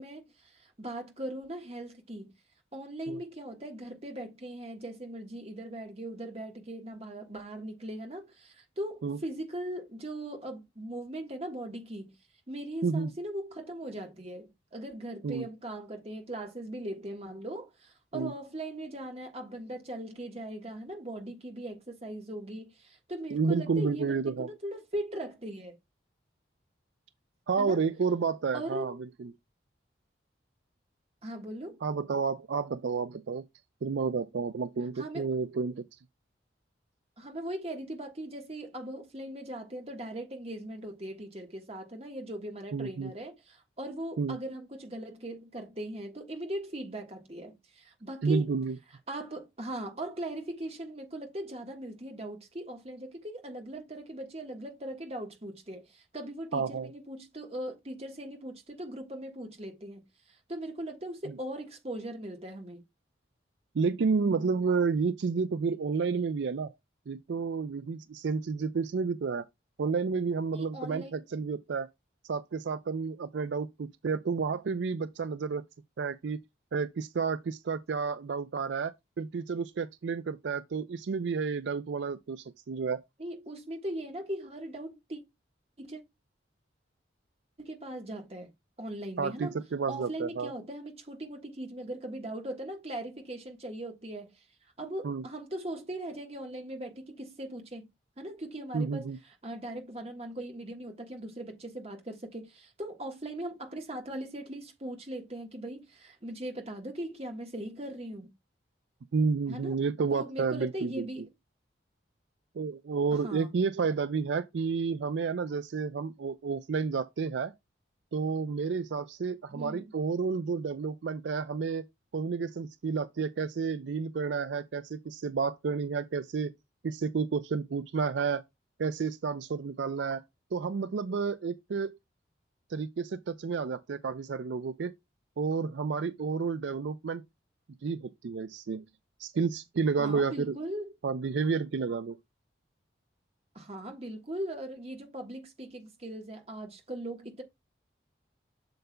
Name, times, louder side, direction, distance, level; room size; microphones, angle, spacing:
voice 1, 0.0-2.3 2.7-12.2 12.5-25.8 27.6-27.8 28.5-29.0 31.2-31.8 34.9-35.3 37.2-48.5 49.1-62.8 70.5-71.2 83.2-85.2 85.8-86.0 87.6-88.5 88.8-89.6 89.9-94.3 94.8-97.9 98.2-99.1 99.4-108.3 109.5-109.8 110.1-111.3 113.1-113.5 119.5-119.9 140.0-140.9 143.5-147.4, right 1 dB, 30° right, 1.4 m, -39 dB
voice 2, 23.3-24.5 27.5-29.3 31.8-33.4 33.8-35.8 42.7-43.1 44.2-44.4 48.2-48.8 56.5-56.9 61.3-61.4 63.7-66.7 67.1-69.5 69.8-71.9 72.2-75.6 76.0-76.4 76.7-83.0 89.2-90.5 95.0-95.2 98.7-99.2 109.1-111.1 112.6-117.5 118.1-121.8 122.1-126.5 126.8-128.4 128.8-130.2 130.5-132.0 132.7-134.9 135.4-137.2 137.8-138.8 139.2-140.5 141.0-142.2, right 5 dB, 70° right, 0.4 m, -30 dB
7.8 x 6.7 x 2.2 m
head